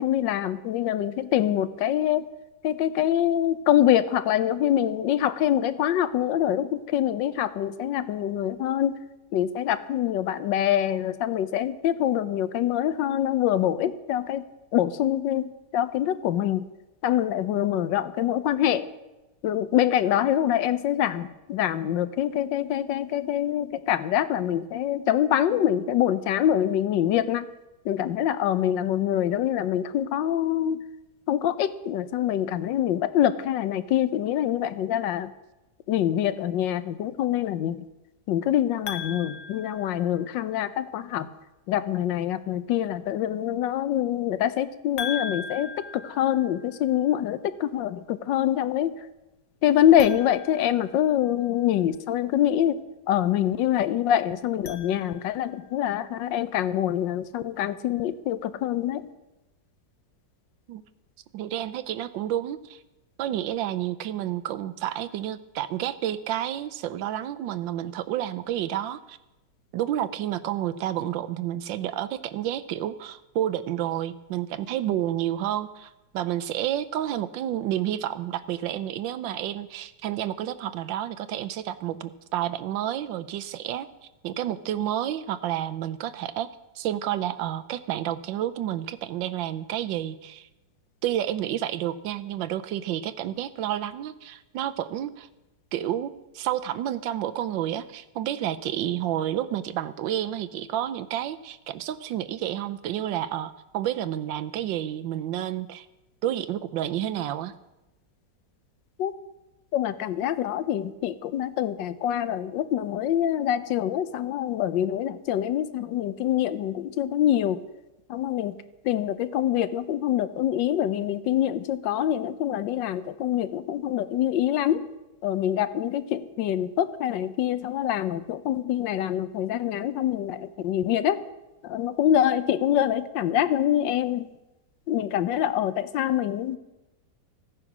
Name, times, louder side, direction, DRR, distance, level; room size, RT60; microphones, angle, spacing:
voice 1, 0.0-2.3 2.6-9.0 9.3-14.4 14.7-16.7 17.0-18.9 19.4-27.5 27.8-30.8 31.3-35.3 35.9-37.9 38.3-41.3 41.7-49.0 49.6-52.8 53.1-59.1 109.0-109.1 109.7-117.6 118.1-118.6 118.8-124.9 125.2-131.2 131.6-134.3 134.9-136.6, left 11 dB, 80° left, 14 dB, 1.4 m, -25 dB
sound 1, 38.9-40.6 45.0-47.0 49.9-51.5 54.4-55.6, left 6 dB, 65° left, 1.7 m, -39 dB
voice 2, 61.3-62.8 63.2-69.2 69.7-83.9 84.2-86.5 86.8-90.5 91.0-95.3 95.7-105.9 106.2-107.5, right 11 dB, 85° right, 12 dB, 1.4 m, -30 dB
15.5 x 9.8 x 6.0 m, 1.0 s
omnidirectional pair, 2.0 m